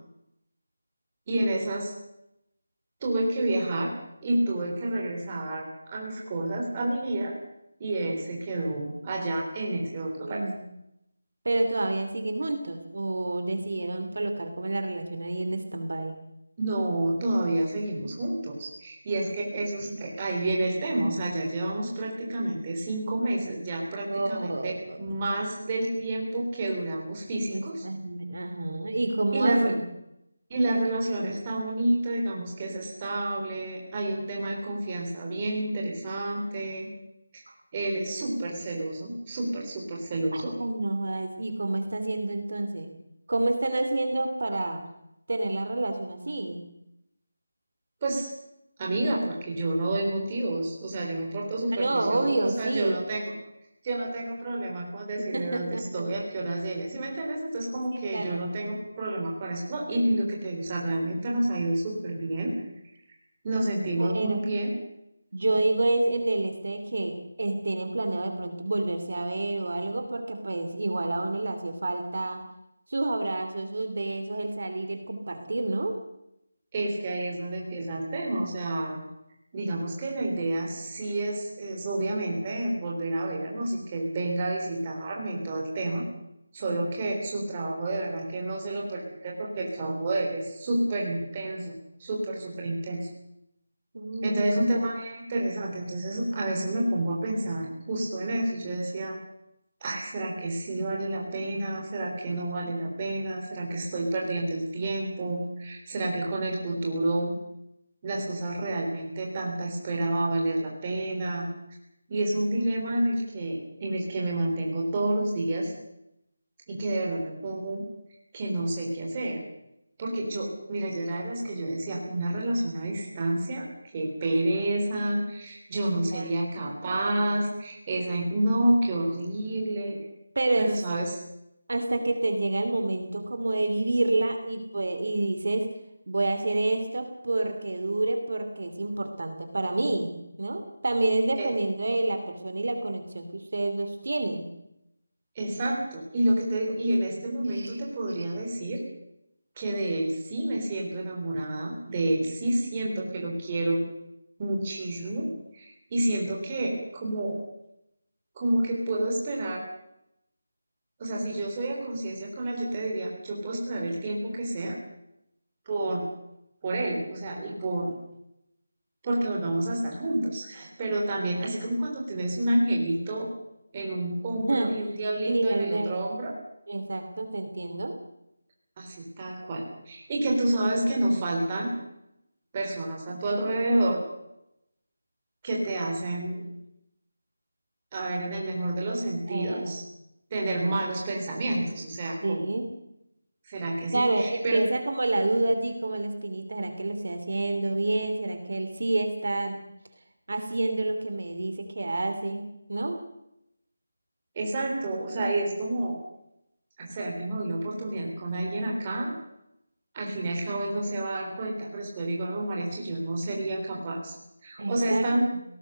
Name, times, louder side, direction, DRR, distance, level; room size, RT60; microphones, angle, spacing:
voice 1, 1.3-1.9 3.0-3.9 4.2-7.4 7.8-10.5 16.6-27.8 29.3-29.8 30.5-36.9 37.3-37.4 37.7-40.5 48.0-48.3 48.8-53.3 53.8-62.6 63.4-64.7 76.7-79.0 79.5-86.0 86.5-91.7 92.0-93.1 94.2-99.2 99.8-107.3 108.0-111.4 112.1-115.7 116.7-117.8 118.3-119.4 120.0-123.7 123.9-130.0 130.6-131.2 141.4-141.5 145.4-148.8 149.6-153.8 154.4-155.3 155.5-157.4 158.4-159.6 161.0-164.8 165.7-166.1 166.6-168.0 169.0-173.3 173.7-176.4 178.8-181.7 182.5-184.0 185.4-186.4 187.9-189.8 190.3-192.5 193.5-194.6 204.4-206.0 206.8-209.1 209.9-214.1 214.4-215.3, right 1 dB, 15° right, -1 dB, 3.7 m, -29 dB
voice 2, 10.2-10.6 11.4-16.2 19.8-20.0 24.1-25.0 27.5-29.8 37.5-37.6 40.3-42.9 43.3-44.8 45.3-46.6 51.7-53.0 55.2-56.0 57.9-58.5 64.0-64.4 65.3-72.4 72.9-75.9 93.9-94.6 126.1-126.5 130.3-130.7 131.7-135.7 136.1-144.5 147.5-147.7 174.5-174.7 175.2-176.0 176.7-177.9 189.3-189.6 192.2-192.7 193.9-199.6 200.3-203.0 214.6-215.1, right 2 dB, 50° right, 6 dB, 2.9 m, -28 dB
21.5 x 18.5 x 6.7 m, 0.81 s
figure-of-eight pair, 180°, 0 cm